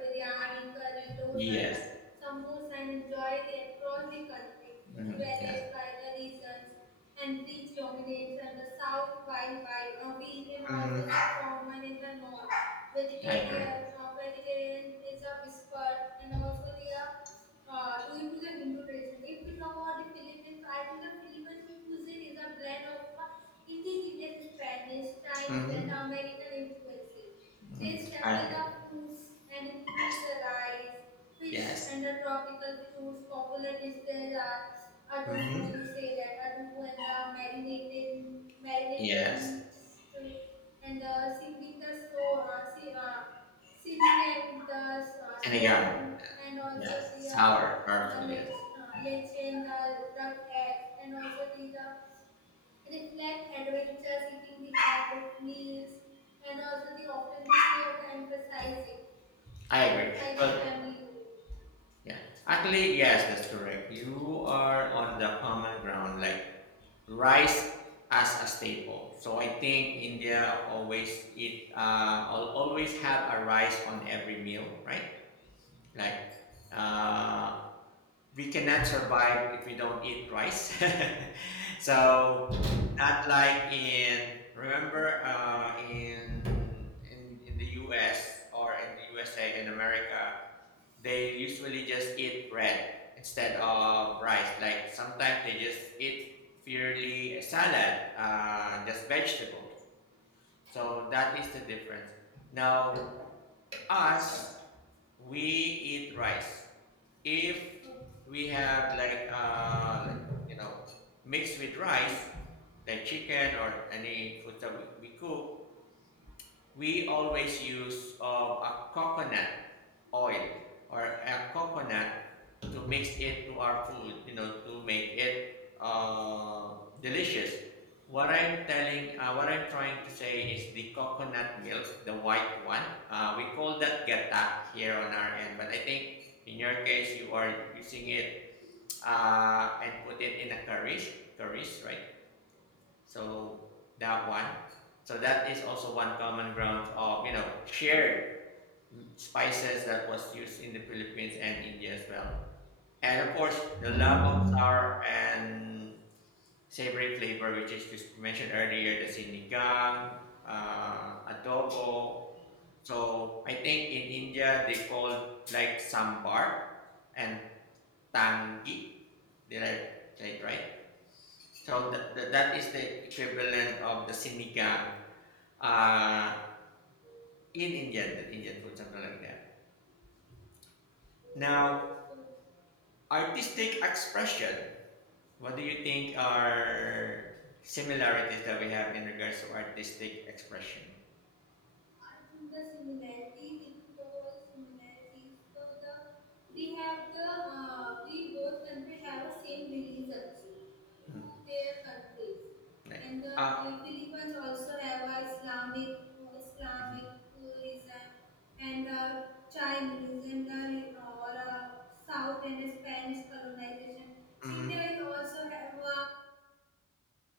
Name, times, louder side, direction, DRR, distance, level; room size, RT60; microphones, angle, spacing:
voice 1, 0.0-1.8 2.2-6.6 7.2-12.4 12.9-15.4 15.7-17.1 17.7-23.3 23.7-24.3 24.6-27.3 27.8-29.1 29.5-30.9 31.4-34.6 35.1-38.3 38.6-39.6 40.1-40.3 40.8-43.2 43.8-46.1 46.4-47.5 48.0-48.4 48.7-51.9 52.9-55.9 56.4-58.9 59.8-61.2 82.5-82.9 86.3-86.6 102.9-103.0 107.8-107.9 109.5-109.8 110.3-110.4 112.0-112.3 122.8-122.9 133.4-133.5 152.3-152.4 153.8-154.7 171.7-171.9 177.1-177.2 181.2-182.2 183.5-183.9 192.0-193.7 194.0-195.3 195.5-195.9 196.5-200.5 201.1-202.3 203.0-205.9 206.2-206.3 206.6-207.0 207.4-208.0 208.6-209.1 209.5-211.7 212.1-214.1 214.5-216.0, left 1 dB, 25° right, -6 dB, 1.1 m, -38 dB
voice 2, 1.3-1.7 4.9-5.5 10.6-11.4 12.3-12.8 13.2-13.6 25.5-25.9 27.6-27.9 28.2-28.6 29.9-30.2 31.5-31.8 35.3-35.9 37.0-37.2 39.0-39.4 42.2-42.3 44.0-44.3 45.4-45.9 46.2-46.3 46.8-47.0 47.3-48.6 48.9-49.1 51.2-51.4 54.7-55.1 57.5-57.8 59.7-60.6 62.0-66.4 67.1-67.6 68.1-75.0 75.9-76.1 76.7-77.6 78.3-82.4 83.0-86.4 87.1-90.3 91.0-92.8 93.2-96.1 96.7-99.7 100.7-102.0 102.5-103.0 103.9-104.4 105.2-106.6 107.2-107.6 108.3-110.0 110.6-110.7 111.2-112.2 112.9-115.4 116.8-119.5 120.1-120.5 120.9-122.1 122.7-125.3 125.8-127.6 128.1-134.5 134.7-136.0 136.5-138.2 139.0-141.1 141.4-142.0 143.1-143.5 144.0-144.5 145.1-148.2 148.9-152.3 153.0-155.9 156.7-160.2 160.4-162.2 162.9-165.2 165.5-166.5 167.2-167.4 168.1-168.8 169.5-169.8 170.2-170.6 171.1-174.9 175.6-176.4 177.5-179.3 181.3-181.8 183.1-184.5 185.4-187.2 187.6-190.1 190.5-190.9 201.1-201.2 202.9-203.0 203.4-203.6 214.4-214.7, left 3 dB, 40° left, 1 dB, 0.3 m, -32 dB
3.8 x 2.2 x 2.3 m, 1.1 s
head